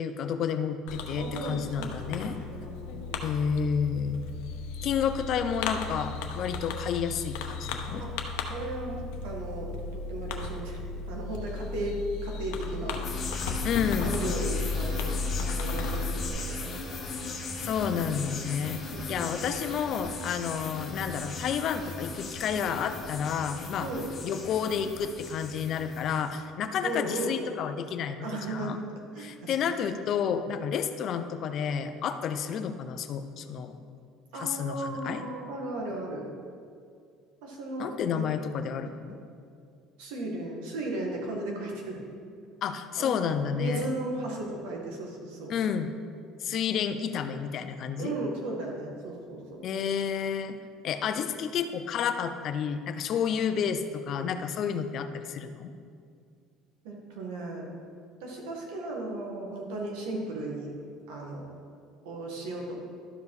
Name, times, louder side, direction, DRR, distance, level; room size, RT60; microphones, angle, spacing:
voice 1, 0.0-2.4 3.2-4.2 4.8-8.0 13.6-14.1 17.6-18.8 19.1-23.9 24.2-28.8 29.2-33.8 34.3-35.2 37.8-39.2 42.6-43.9 45.5-45.9 46.4-48.1 49.6-50.6 50.8-55.7, left 7 dB, 50° left, 9 dB, 0.6 m, -30 dB
Fireworks, 0.9-16.3, left 4 dB, 85° left, 0.8 m, -35 dB
voice 2, 1.2-3.2 8.0-8.2 8.5-10.8 11.1-13.0 14.0-17.0 18.9-19.6 23.8-24.1 26.8-27.4 28.2-29.7 34.3-36.3 37.4-38.3 40.0-42.0 43.0-43.2 43.6-45.5 48.0-49.6 56.8-57.7 58.2-60.8 61.1-61.4 62.0-62.8, right 2 dB, 90° right, -1 dB, 1.9 m, -36 dB
sound 1, 13.0-26.3, left 3 dB, 30° left, 1.5 m, -38 dB
12.0 x 5.1 x 4.9 m, 2.2 s
cardioid pair, 125°, 0 cm